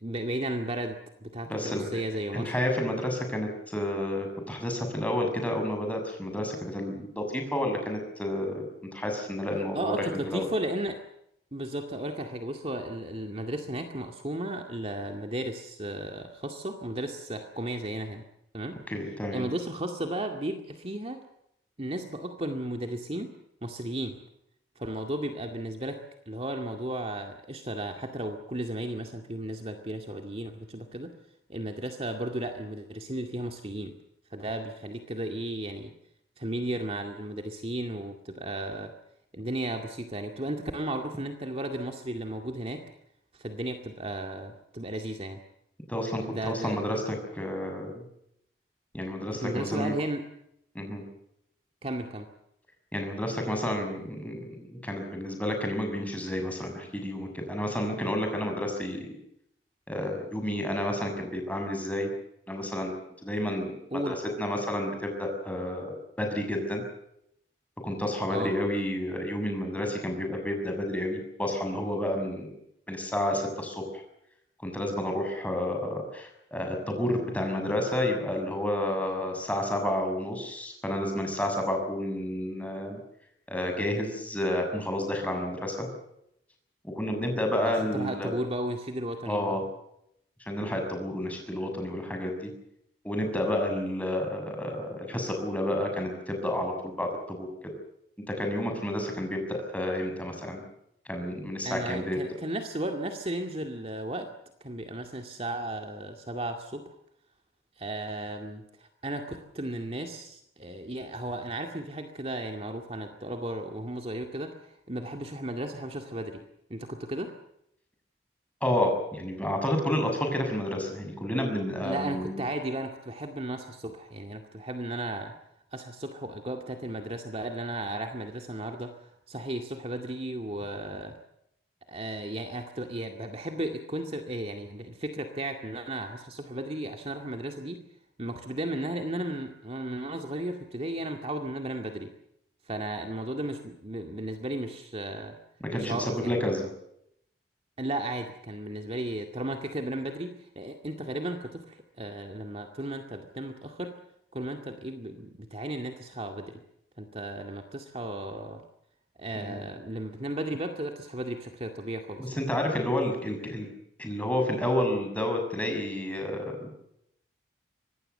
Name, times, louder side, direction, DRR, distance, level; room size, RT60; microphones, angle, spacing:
voice 1, 0.0-2.5 9.7-11.0 11.5-18.3 18.5-18.8 19.3-21.2 21.8-23.3 23.6-24.2 24.8-31.1 31.5-33.9 34.3-35.9 36.4-38.9 39.3-42.8 43.3-45.4 46.2-46.9 49.3-50.2 51.8-52.3 63.9-64.2 68.3-68.5 87.7-89.6 101.6-104.3 104.6-106.8 107.8-116.4 116.7-117.3 121.8-125.3 125.7-131.2 131.9-137.8 138.2-142.1 142.6-145.4 145.7-146.3 147.8-154.0 154.3-156.6 157.0-158.6 159.2-162.4, right 1 dB, 35° right, 4 dB, 2.2 m, -35 dB
voice 2, 1.5-2.0 2.3-10.5 18.9-19.5 45.9-48.0 48.9-49.9 50.7-51.0 52.9-59.1 59.9-62.1 62.5-62.9 63.2-66.8 67.8-72.5 72.9-74.0 74.6-83.0 83.5-85.9 86.8-88.3 89.3-89.6 90.5-92.5 93.0-97.5 98.3-100.6 101.0-102.2 118.6-122.4 145.7-146.7 159.3-159.7 162.2-163.7 164.0-166.7, left 1 dB, 10° left, 3 dB, 6.5 m, -30 dB
25.0 x 20.0 x 6.8 m, 0.76 s
head